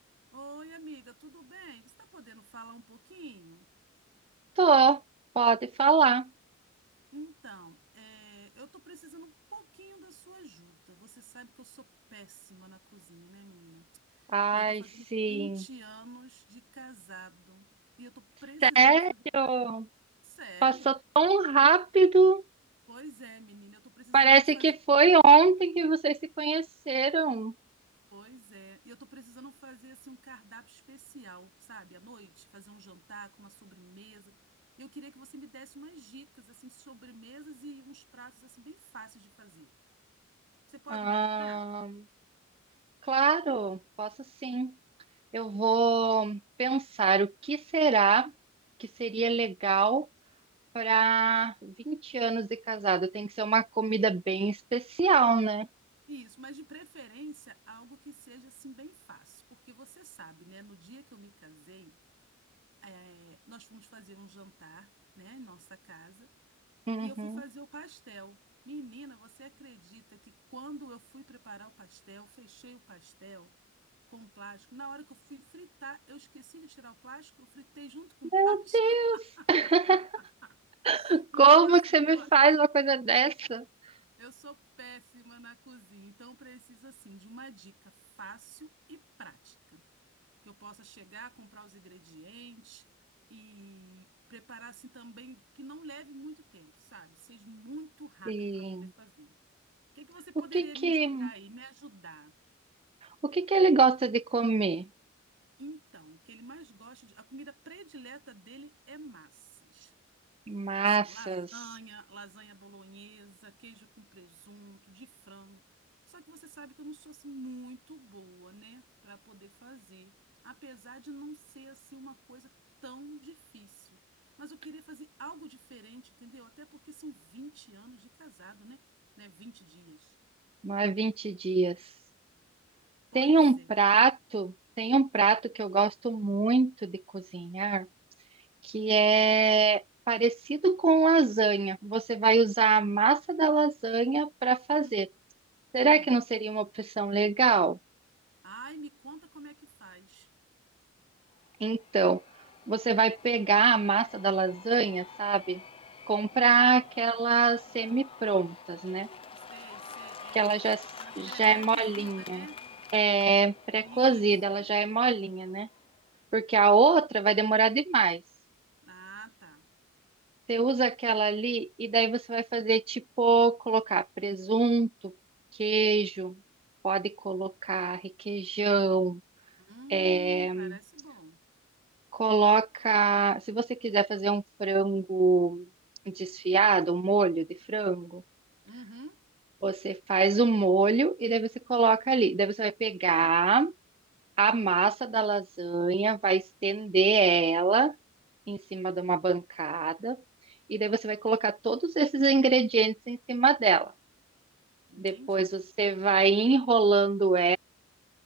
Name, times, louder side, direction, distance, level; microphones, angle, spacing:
voice 1, 0.3-3.7 7.1-13.9 14.1-17.7 18.0-19.7 20.2-20.9 22.9-24.8 28.1-34.4 34.8-39.7 40.7-41.6 56.1-62.0 62.8-66.3 67.0-68.4 68.7-73.5 74.1-80.0 80.4-80.6 81.0-82.3 84.2-89.8 90.4-92.8 93.3-99.4 100.0-102.3 105.6-109.9 110.7-115.6 116.1-120.1 120.4-122.5 122.8-124.0 124.4-128.8 129.2-130.2 133.1-133.7 144.8-145.1 145.8-146.1 148.4-150.3 156.3-156.6 159.5-160.6 161.0-162.6 163.8-164.3 164.6-164.7 168.8-169.7 179.6-181.4 188.7-189.2 204.9-205.5, right 3 dB, 65° right, 1.9 m, -48 dB
voice 2, 4.6-5.0 5.4-6.3 14.3-14.8 15.1-15.6 18.6-19.9 20.6-22.4 24.1-27.5 40.9-41.9 43.1-44.1 44.4-44.7 45.3-48.3 48.8-50.1 50.7-55.7 66.9-67.4 78.3-79.2 79.5-80.0 80.8-83.6 98.3-98.9 100.5-101.3 103.2-104.9 110.5-111.5 130.6-131.8 133.1-137.9 138.6-145.1 145.7-147.8 151.6-152.2 152.7-155.6 156.1-159.1 160.3-160.8 161.2-162.5 162.9-165.7 166.3-168.2 170.5-175.1 175.6-176.4 176.8-179.2 179.9-180.7 182.1-185.7 186.1-188.2 189.6-193.7 194.4-198.0 198.5-200.2 200.7-203.9 205.0-207.6, right 5 dB, 30° right, 0.5 m, -24 dB
Cheering / Applause / Crowd, 151.4-166.1, left 5 dB, 30° left, 0.7 m, -48 dB
head